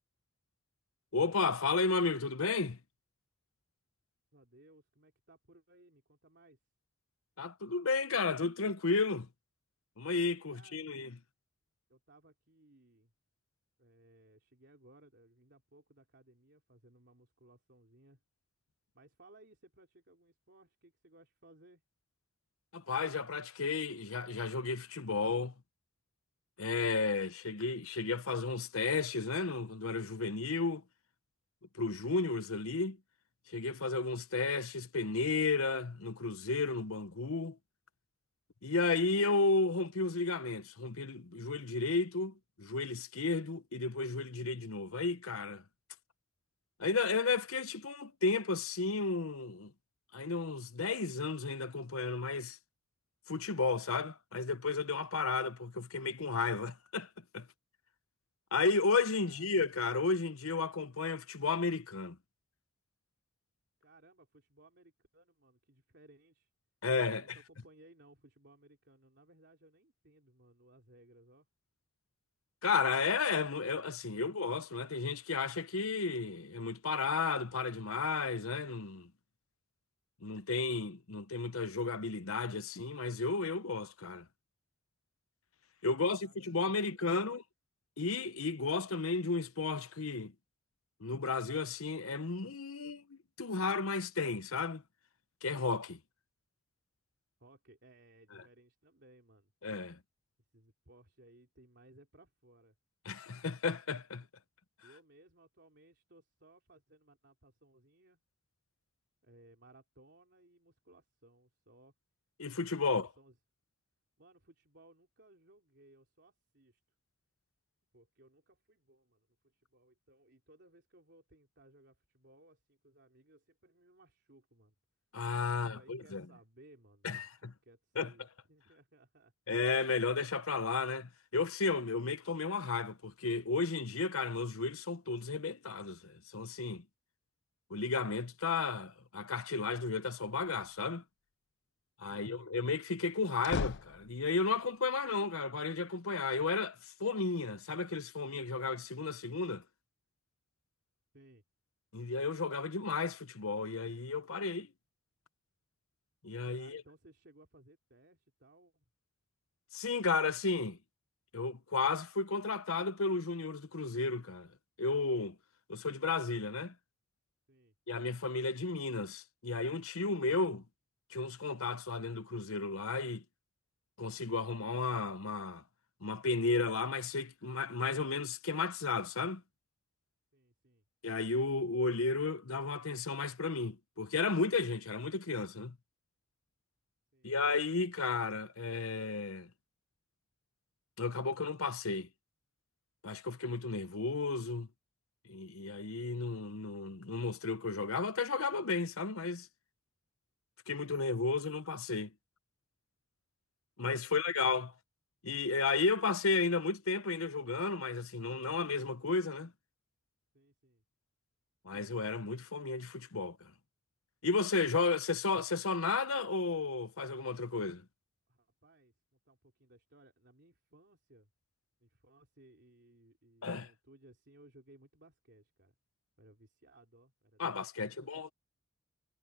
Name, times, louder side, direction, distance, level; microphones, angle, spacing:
voice 1, 1.1-2.8 7.4-9.3 10.0-11.2 22.7-25.5 26.6-30.8 31.7-33.0 33.5-37.6 38.6-45.6 46.8-49.7 50.1-52.6 53.3-57.1 57.3-57.5 58.5-62.2 66.8-67.2 72.6-79.1 80.2-84.3 85.8-87.4 88.0-90.3 91.0-94.8 95.4-96.0 99.6-100.0 103.1-104.2 112.4-113.1 125.1-126.2 127.0-127.5 128.0-128.1 129.5-136.8 137.7-141.0 142.0-149.6 151.9-154.7 156.2-156.8 159.7-160.8 161.3-164.5 164.8-165.4 165.7-166.7 167.9-170.6 171.1-173.2 174.0-175.6 176.0-179.4 181.0-185.8 187.2-189.5 191.0-192.1 193.0-194.7 195.3-199.5 200.7-202.1 203.8-204.7 205.2-209.5 211.6-213.5 214.2-217.8 223.4-223.7 227.4-228.3, left 4 dB, 80° left, 0.9 m, -33 dB
voice 2, 4.3-6.6 10.5-10.8 11.9-13.1 13.8-18.2 18.9-21.8 59.2-59.4 63.8-66.5 67.1-71.5 85.8-87.3 97.4-99.5 100.5-102.8 104.8-108.2 109.2-111.9 112.8-113.4 114.2-116.8 117.9-124.7 125.5-129.3 142.1-142.4 151.1-151.4 156.6-158.8 167.5-167.7 180.3-180.8 187.1-187.3 204.0-204.2 210.3-210.8 218.3-221.3 221.8-225.7 226.2-228.2, right 1 dB, 55° right, 3.9 m, -62 dB
sound 1, 140.2-140.8 143.0-144.5, left 5 dB, 55° left, 0.4 m, -39 dB
head